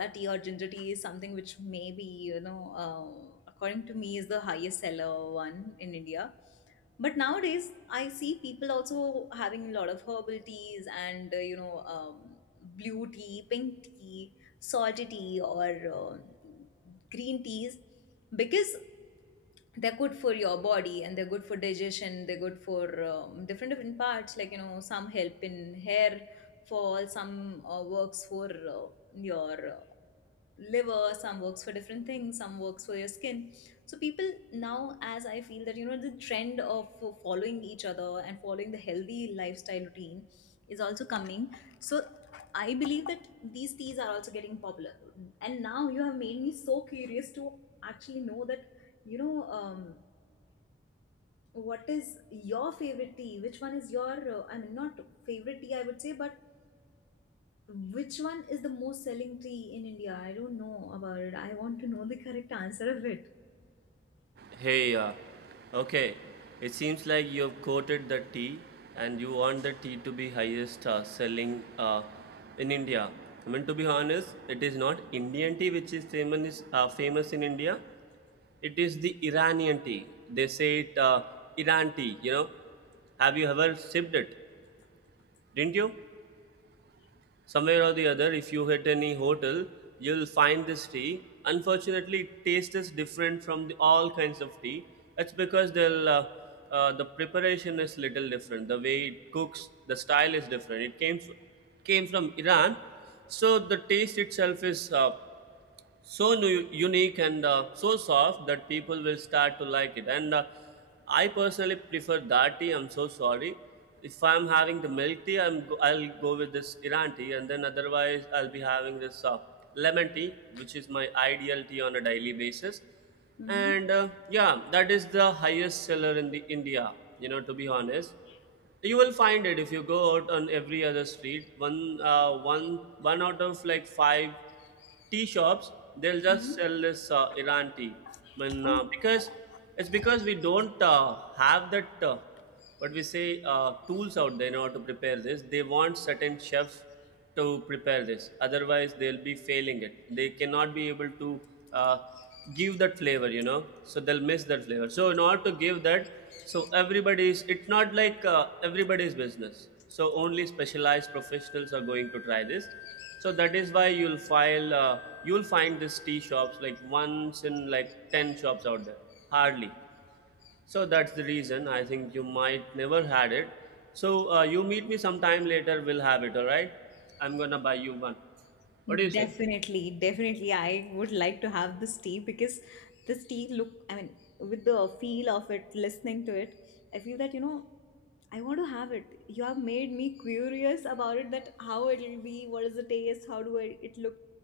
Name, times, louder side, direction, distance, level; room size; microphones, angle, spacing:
voice 1, 0.0-6.3 7.0-14.3 14.6-17.8 18.3-18.8 19.7-26.3 26.7-29.8 30.6-40.3 40.7-47.6 47.8-48.6 49.1-50.0 51.5-56.4 57.7-63.2 120.6-120.7 123.4-123.8 136.3-136.6 138.1-138.8 139.3-139.4 139.8-140.1 142.6-142.9 152.4-152.6 156.5-156.7 162.9-163.2 177.3-177.4 178.9-186.5 186.9-187.7 188.3-194.2, left 7 dB, 85° left, 0.3 m, -34 dB
voice 2, 64.4-77.8 78.6-81.2 81.6-82.5 83.2-84.3 85.5-86.0 87.5-89.7 90.0-94.8 95.2-96.3 96.7-101.2 101.9-102.8 103.3-105.1 106.1-110.5 111.1-113.6 114.0-119.4 119.8-122.8 123.5-126.9 127.2-128.1 128.8-134.3 135.1-135.7 136.0-137.9 138.4-139.3 139.8-142.2 142.8-146.7 147.4-151.4 151.7-152.0 152.5-156.1 156.5-159.5 160.0-162.7 163.2-167.9 168.1-169.0 169.3-169.7 170.7-173.5 174.0-176.7 177.2-178.2 178.9-179.3, right 6 dB, 60° right, 0.4 m, -28 dB
Wind instrument woodwind instrument, 160.8-166.9, left 7 dB, 15° left, 0.7 m, -47 dB
28.0 x 10.0 x 3.6 m
head